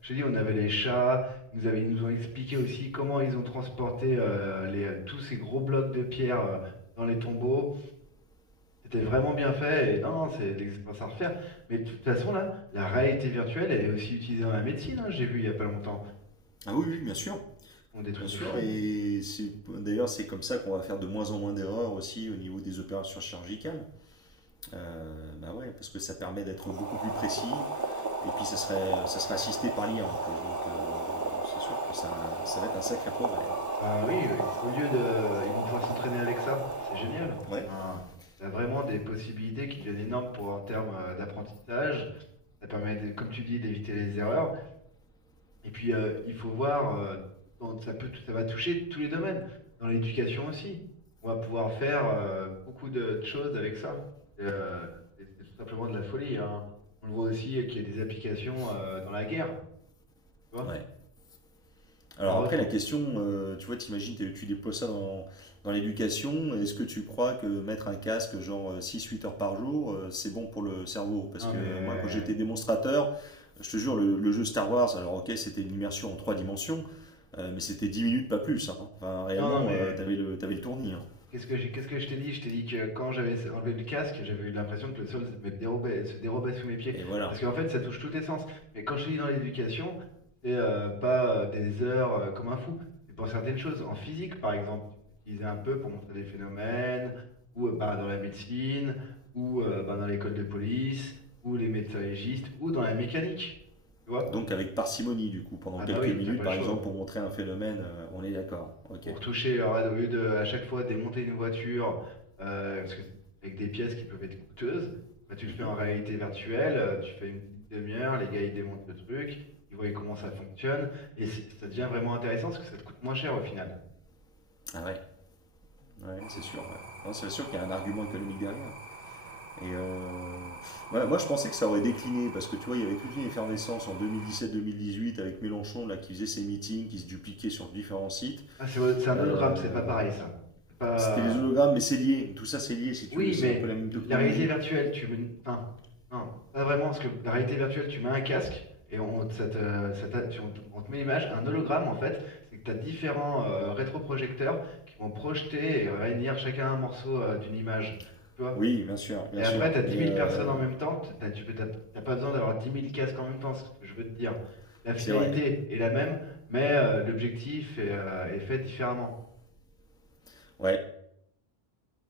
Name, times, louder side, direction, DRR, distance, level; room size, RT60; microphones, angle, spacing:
voice 1, 0.0-6.7 7.0-7.9 8.9-16.0 17.9-18.6 33.8-36.6 36.9-37.4 37.7-38.0 38.4-42.2 42.7-44.6 45.7-47.2 47.6-50.8 51.2-54.0 54.4-55.3 55.7-56.6 57.0-59.5 60.5-60.7 62.2-62.7 71.4-72.3 79.3-79.9 81.3-89.9 90.4-92.7 93.2-94.8 95.3-97.1 97.5-101.1 101.4-103.5 104.1-104.3 105.8-106.8 109.0-113.0 113.4-114.9 115.3-118.8 119.1-119.4 119.7-123.7 126.3-126.4 138.6-140.3 140.8-141.4 143.1-143.6 143.9-145.6 146.1-146.3 146.5-148.6 148.9-152.4 152.6-157.9 158.4-158.6 159.4-164.3 164.8-169.1, left 1 dB, 65° left, -2 dB, 4.7 m, -31 dB
voice 2, 16.6-17.8 18.2-23.9 24.1-24.2 24.6-33.6 37.5-38.3 58.6-58.7 60.6-60.8 62.2-81.0 86.9-87.4 104.3-109.2 115.5-115.7 124.7-125.0 126.0-129.3 129.6-140.0 141.0-144.5 158.5-160.7 165.0-165.4 170.3-170.8, right 1 dB, 5° left, 4 dB, 1.4 m, -33 dB
Boiling, 26.6-37.6, right 2 dB, 15° right, 1.2 m, -33 dB
sound 1, 126.2-134.4, right 3 dB, 55° right, 1.7 m, -44 dB
13.5 x 6.7 x 9.8 m, 0.69 s
omnidirectional pair, 1.1 m